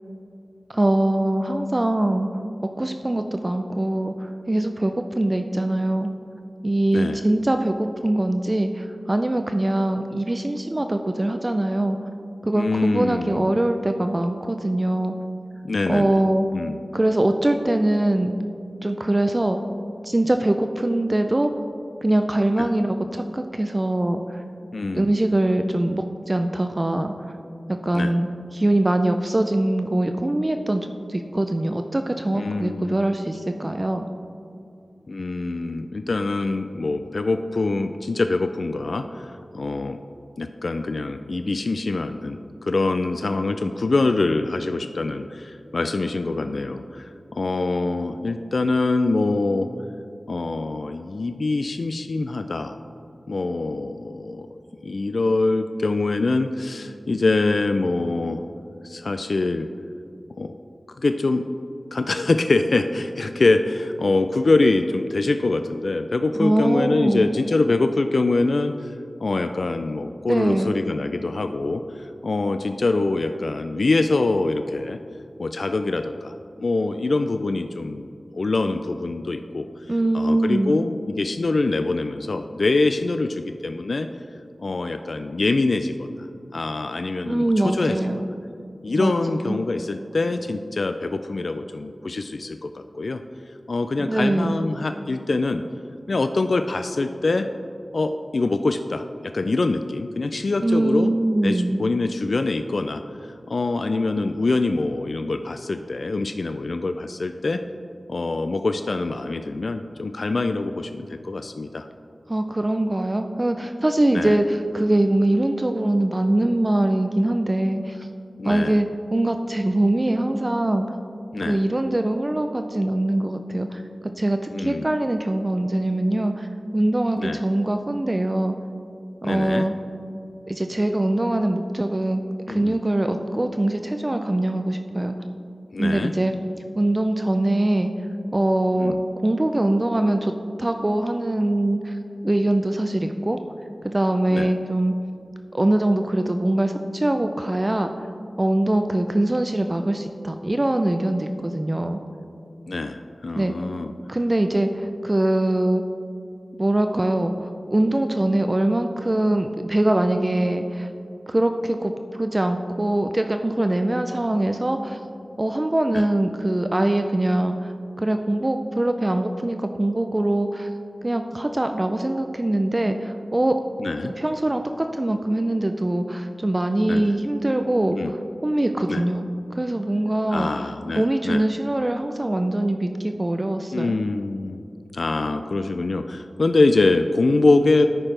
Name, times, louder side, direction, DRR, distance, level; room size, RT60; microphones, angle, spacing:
voice 1, 0.7-2.3 2.6-6.1 6.6-12.0 12.4-15.2 15.9-16.4 16.9-18.3 18.8-19.6 20.0-21.5 22.0-24.4 24.9-27.1 27.7-34.1 66.4-67.3 70.2-70.7 79.9-80.8 87.2-88.2 89.0-89.1 89.4-89.6 94.0-94.6 100.6-101.8 112.3-118.1 118.4-120.9 121.5-126.5 126.7-128.5 129.2-129.7 130.5-132.2 132.5-135.1 135.8-136.3 136.8-137.9 138.3-138.9 139.2-140.3 140.6-142.0 142.2-143.4 143.8-144.9 145.5-147.9 148.4-152.0 153.3-153.5 154.1-155.8 156.6-160.9 161.3-165.0 165.4-167.7 168.0-170.7 171.0-173.6 174.0-178.2 178.4-180.7 181.0-184.0, right 1 dB, 30° right, 6 dB, 0.4 m, -22 dB
voice 2, 12.5-13.5 15.6-16.2 16.5-16.8 22.6-22.7 24.7-25.1 27.9-28.1 32.3-33.0 35.1-40.0 40.4-49.7 50.3-52.8 53.3-54.5 54.8-58.4 58.8-59.7 60.4-60.5 61.0-61.4 61.9-68.9 69.2-75.0 75.4-76.3 76.6-78.1 78.3-79.7 80.1-84.1 84.6-86.1 86.5-88.0 88.8-93.2 93.7-95.6 96.1-97.5 97.9-99.0 99.3-101.1 101.4-107.6 108.1-111.9 114.1-114.4 118.4-118.8 121.3-121.6 124.5-124.9 127.2-127.4 129.2-129.7 132.5-132.8 135.7-136.1 138.8-139.0 144.3-144.5 152.7-153.9 165.9-166.0 173.8-174.1 176.9-177.1 177.9-178.1 178.9-179.0 180.3-181.4 183.7-184.7 184.9-187.9, left 3 dB, 70° left, 8 dB, 0.3 m, -24 dB
13.0 x 5.9 x 3.3 m, 2.6 s
wide cardioid pair, 50°, 0 cm